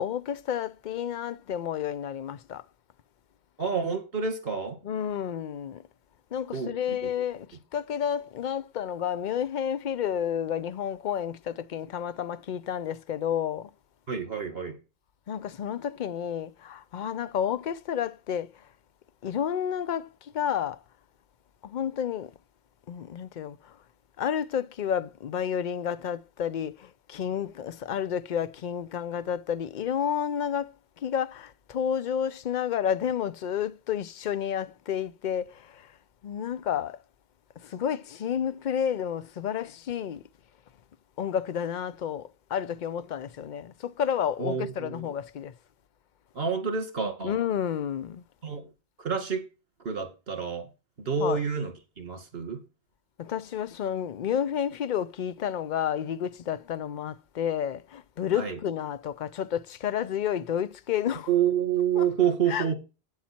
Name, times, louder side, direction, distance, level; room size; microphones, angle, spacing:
voice 1, 0.0-2.6 4.8-5.8 6.3-13.7 15.3-18.5 19.2-20.1 20.3-20.8 21.6-22.3 22.9-23.7 24.2-35.9 36.2-37.0 37.6-40.2 41.2-45.5 47.2-48.2 51.2-51.4 53.2-61.3 62.0-62.1 62.5-62.7, left 9 dB, 55° left, 0.6 m, -30 dB
voice 2, 3.6-4.8 6.5-6.7 7.0-7.1 14.1-14.8 44.4-45.1 46.4-47.3 48.4-48.7 49.0-49.4 49.8-50.7 51.0-52.6 58.3-58.6 61.3-62.8, right 7 dB, 60° right, 2.2 m, -28 dB
8.9 x 7.3 x 4.3 m
omnidirectional pair, 1.1 m